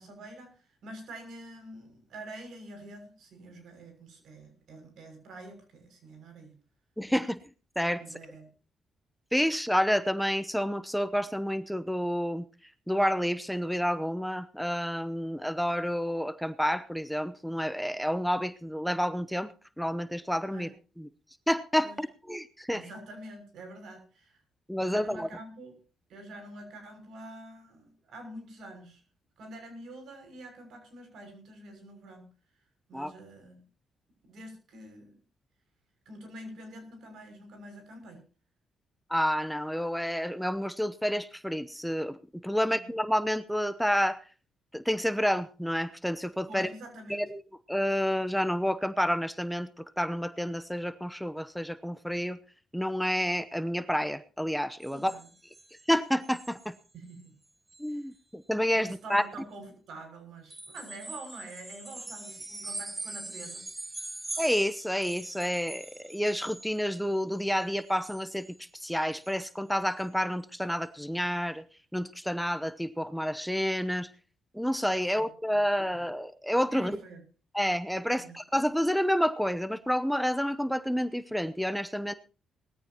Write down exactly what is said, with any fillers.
nossa beira, mas tem hum, areia e a rede, sim, eu joguei, é, como se- é, é, é de praia, porque assim é na areia. Certo, Mas é. fixe. Olha, também sou uma pessoa que gosta muito do, do ar livre, sem dúvida alguma. Hum, adoro acampar, por exemplo. Não é, é é um hobby que leva algum tempo, porque normalmente tens que lá dormir. Claro, pois, exatamente, é verdade. Mas Mas eu não adoro. acampo, eu já não acampo há, há muitos anos. Quando era miúda, ia acampar com os meus pais, muitas vezes no verão. Mas Ah, eh, desde que, que me tornei independente, nunca mais, nunca mais acampei. ah, não, eu é, é o meu estilo de férias preferido. Se- o problema é que normalmente está, tem que ser verão, não é? Portanto, se eu for de Pois, férias, exatamente. eh, já não vou acampar, honestamente, porque estar numa tenda, seja com chuva, seja com frio, não é a minha praia. Aliás, eu adoro. Claro. Também és Não de se torna praia? tão confortável, mas, mas é bom, não é? É bom estar em contacto com a natureza. É isso, é isso. É... E as rotinas do, do dia a dia passam a ser tipo especiais. Parece que quando estás a acampar não te custa nada cozinhar, não te custa nada tipo arrumar as cenas. Não sei, é Sim, outra, é outro é ritmo. diferente. É, é, parece que É. estás a fazer a mesma coisa, mas por alguma razão é completamente diferente. E honestamente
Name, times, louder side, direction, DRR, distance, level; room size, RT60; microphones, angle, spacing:
voice 1, 0.0-6.5 8.0-8.5 20.5-20.7 21.8-22.0 22.7-24.4 24.8-25.8 26.1-29.0 29.4-32.3 32.9-33.6 34.2-35.2 36.0-38.2 42.6-42.9 46.5-47.2 54.9-55.2 56.9-57.3 57.9-58.1 58.7-63.6 75.1-75.3 76.7-77.2 78.2-78.4, right 1 dB, 75° right, 5 dB, 6.2 m, -46 dB
voice 2, 7.0-7.4 7.8-8.0 9.3-12.4 12.9-19.5 19.8-20.7 21.0-21.1 21.5-22.9 24.7-25.3 32.9-33.1 39.1-44.2 44.7-46.7 47.1-47.4 47.7-52.4 52.7-55.1 55.9-56.7 57.8-59.2 64.4-71.6 71.9-74.1 74.5-77.0 77.5-82.1, equal, ahead, 12 dB, 0.8 m, -29 dB
Chimes - brass, 54.8-55.9 56.2-56.8 57.1-57.3 57.7-57.9 60.5-67.0 67.3-68.5 68.8-68.9 69.1-69.5 70.0-70.1, right 2 dB, 20° right, 1.7 m, -42 dB
20.0 x 14.0 x 2.9 m, 0.35 s
cardioid pair, 90°, 0 cm